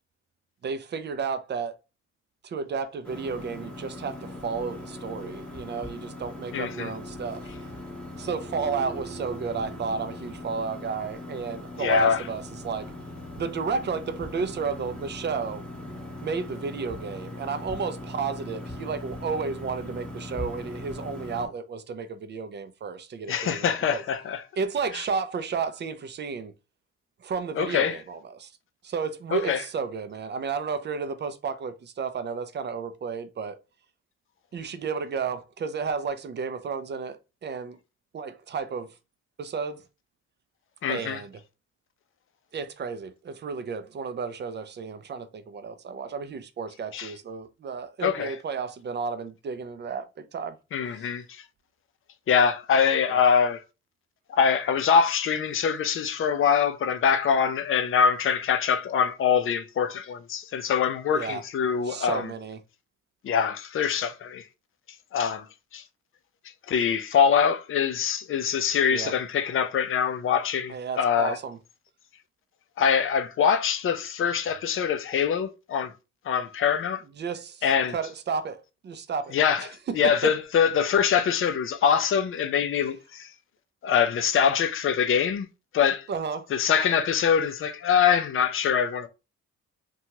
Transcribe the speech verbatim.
they figured out that to adapt a video game, you just have to follow the story. You know, you just don't make up your own stuff. So Fallout was so good, I thought. I'm a huge Fallout guy. And The yeah. Last of Us is like, the director, like the producer of the, the show, made the video game. And I'm almost positive he like always wanted to make the show, and his only outlet was to make a video game first to get it. It's like shot for shot, scene for scene from the video okay. game almost. So it's really okay. it's so good, man. I mean, I don't know if you're into the post-apocalyptic stuff. I know that's kind of overplayed, but you should give it a go because it has like some Game of Thrones in it and like type of episodes, mm-hmm. and it's crazy. It's really good. It's one of the better shows I've seen. I'm trying to think of what else I watch. I'm a huge sports guy too. So the, the okay. N B A playoffs have been on. I've been digging into that big time. Mm-hmm. Yeah, I. Uh... I, I was off streaming services for a while, but I'm back on, and now I'm trying to catch up on all the important ones. And so I'm working yeah, through... So um, many. Yeah, there's so many. Um, the Fallout is is a series yeah. that I'm picking up right now and watching. Yeah, that's uh, awesome. I, I watched the first episode of Halo on, on Paramount. Just and cut it, stop it. Just stop it. Yeah, yeah. The, the, the first episode was awesome. It made me... Uh, nostalgic for the game, but uh-huh. the second episode is like, I'm not sure I want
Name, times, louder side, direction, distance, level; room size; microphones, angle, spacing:
voice 1, 0.6-1.8 2.4-7.5 8.2-12.9 13.4-15.6 16.2-24.0 24.6-26.5 27.2-28.5 28.8-33.6 34.5-37.8 38.1-38.9 39.4-39.8 40.9-41.4 42.5-50.6 51.0-51.1 53.1-53.2 61.1-61.4 61.9-62.6 68.9-69.1 70.7-71.6 77.2-77.6 77.9-78.6 78.8-80.4 86.1-86.5, right 5 dB, 35° right, 0.4 m, -32 dB
sound 1, 3.0-21.5, left 1 dB, 5° left, 0.7 m, -39 dB
voice 2, 6.5-6.9 11.8-12.2 23.3-24.4 24.9-25.0 27.6-28.0 29.3-29.6 40.8-41.2 46.9-47.1 48.0-48.4 50.7-51.4 52.3-53.6 54.3-62.3 63.2-64.4 65.1-65.5 65.7-65.8 66.7-71.4 72.8-75.9 76.3-77.0 77.6-78.0 79.3-79.7 79.9-83.3 83.8-85.5 85.7-86.1 86.5-89.1, left 7 dB, 45° left, 0.5 m, -24 dB
2.7 x 2.3 x 2.9 m
cardioid pair, 90°, 30 cm